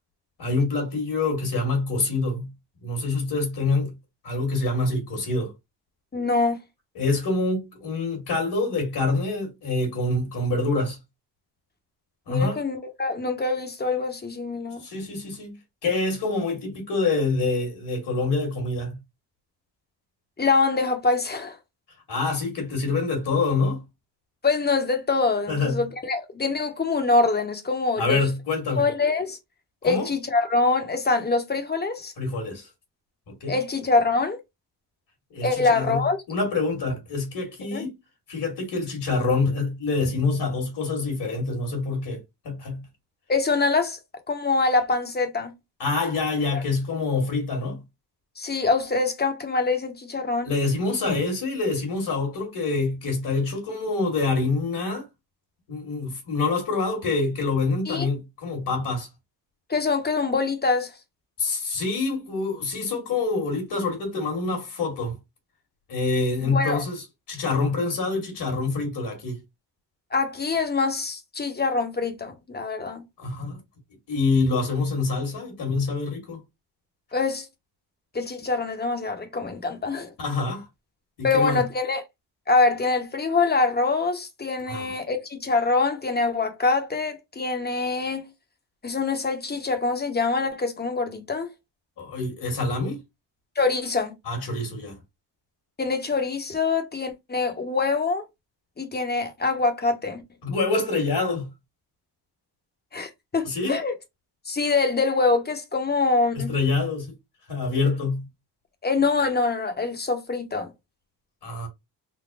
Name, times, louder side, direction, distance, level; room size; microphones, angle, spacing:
voice 1, 0.4-2.5 2.8-4.0 4.2-5.5 7.0-11.0 12.3-12.6 14.8-15.6 15.8-19.0 22.1-23.8 25.5-25.8 28.0-28.8 29.8-30.1 32.2-32.7 33.3-33.6 35.3-37.9 38.3-42.8 45.8-47.8 50.4-55.0 55.7-59.1 61.4-65.2 65.9-69.4 73.2-73.6 74.1-76.4 80.2-80.7 81.2-81.6 84.7-84.9 92.0-93.0 94.3-95.0 100.4-101.5 103.4-103.8 106.3-107.1 107.5-108.3 111.4-111.7, left 3 dB, 65° left, 1.9 m, -26 dB
voice 2, 6.1-6.6 12.3-14.8 20.4-21.6 24.4-28.2 28.8-29.4 29.8-32.1 33.5-34.4 35.4-36.2 37.7-37.8 43.3-44.0 44.3-45.5 46.5-46.6 48.4-50.5 57.9-58.0 59.7-60.9 66.4-66.8 70.1-73.0 77.1-77.5 78.1-80.1 81.2-82.0 82.5-88.2 88.8-91.5 93.6-94.1 95.8-98.2 98.8-100.2 102.9-103.9 104.5-106.5 108.8-110.7, left 3 dB, 20° left, 1.0 m, -24 dB
4.0 x 2.2 x 3.5 m
cardioid pair, 115°, 43 cm